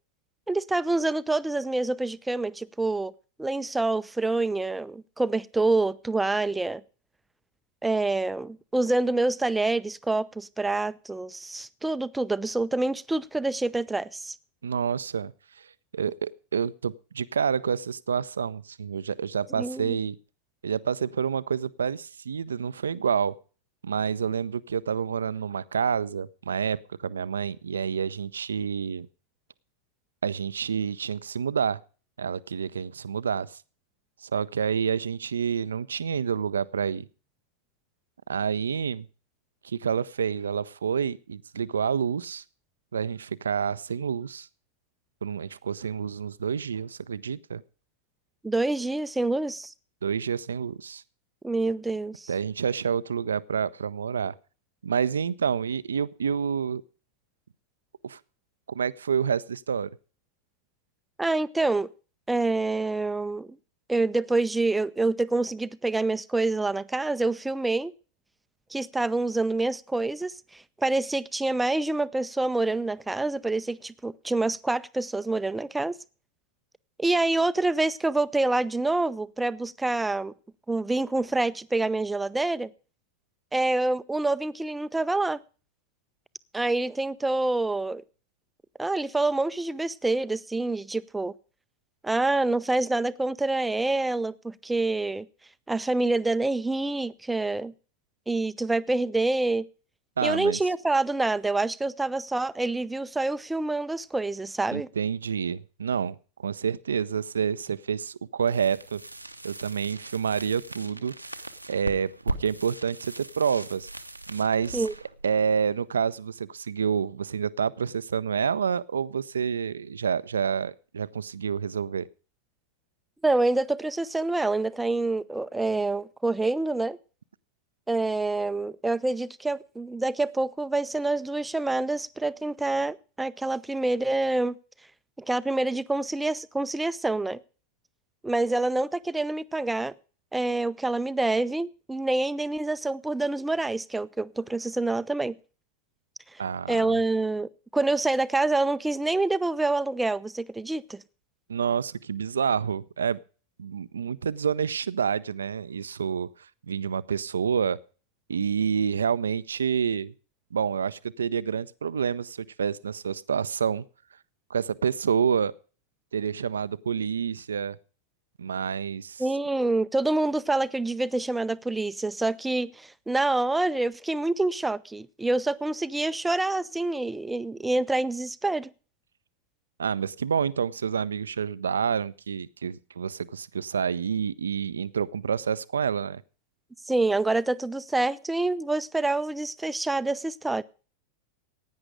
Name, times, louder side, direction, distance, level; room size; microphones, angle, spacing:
voice 1, 0.5-3.1 3.4-6.8 7.8-14.4 19.5-20.0 48.4-49.7 51.4-52.3 61.2-61.9 62.3-63.5 63.9-67.9 68.7-76.0 77.0-80.3 80.7-82.7 83.5-85.4 86.5-88.0 88.8-91.3 92.0-95.3 95.7-97.7 98.3-99.7 100.2-104.9 114.7-114.9 123.2-127.0 127.9-134.5 135.2-137.4 138.2-139.9 140.3-145.4 146.7-151.0 169.2-178.7 186.9-190.6, right 2 dB, 5° right, 0.6 m, -27 dB
voice 2, 14.6-15.3 15.9-20.2 20.6-23.3 23.8-29.1 30.2-31.8 32.2-33.6 34.2-37.1 38.3-39.1 39.6-42.4 42.9-44.5 45.2-47.6 50.0-51.0 52.3-54.3 54.8-56.8 58.0-58.2 58.7-59.9 100.2-100.6 104.7-106.2 106.4-109.0 109.4-111.1 111.7-113.9 114.3-114.8 115.2-122.1 146.4-146.8 151.5-153.2 153.6-156.3 156.7-157.8 158.3-160.1 160.5-163.8 164.5-165.5 166.1-167.8 168.4-169.2 179.8-186.2, right 7 dB, 70° right, 0.6 m, -28 dB
sound 1, 108.4-116.2, right 1 dB, 85° right, 1.0 m, -39 dB
16.0 x 9.8 x 5.0 m
figure-of-eight pair, 90°, 0 cm